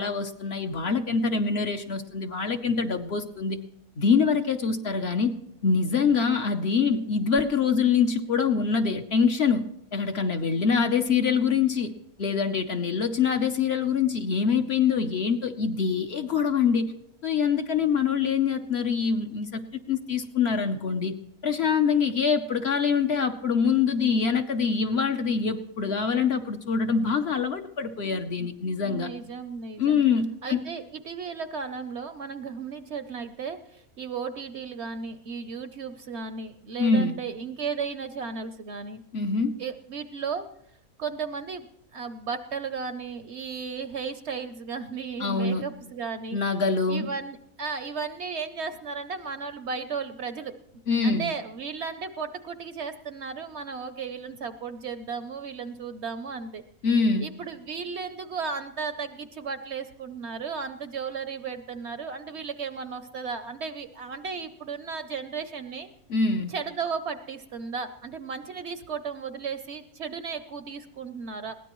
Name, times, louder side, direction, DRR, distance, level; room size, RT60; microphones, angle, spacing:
voice 1, 0.0-3.6 4.0-5.3 5.6-9.6 9.9-11.9 12.2-16.9 17.2-21.2 21.4-29.1 29.8-30.7 36.8-37.2 39.1-39.5 45.2-45.6 46.3-47.1 50.9-51.3 56.8-57.3 66.1-66.5, left 5 dB, 55° left, 6 dB, 0.9 m, -24 dB
voice 2, 28.8-30.0 30.4-39.0 39.6-40.4 41.0-41.7 41.9-46.4 46.9-50.5 51.0-56.6 57.2-65.9 66.5-71.6, right 5 dB, 60° right, 10 dB, 0.8 m, -35 dB
21.0 x 16.5 x 3.1 m, 0.77 s
omnidirectional pair, 1.5 m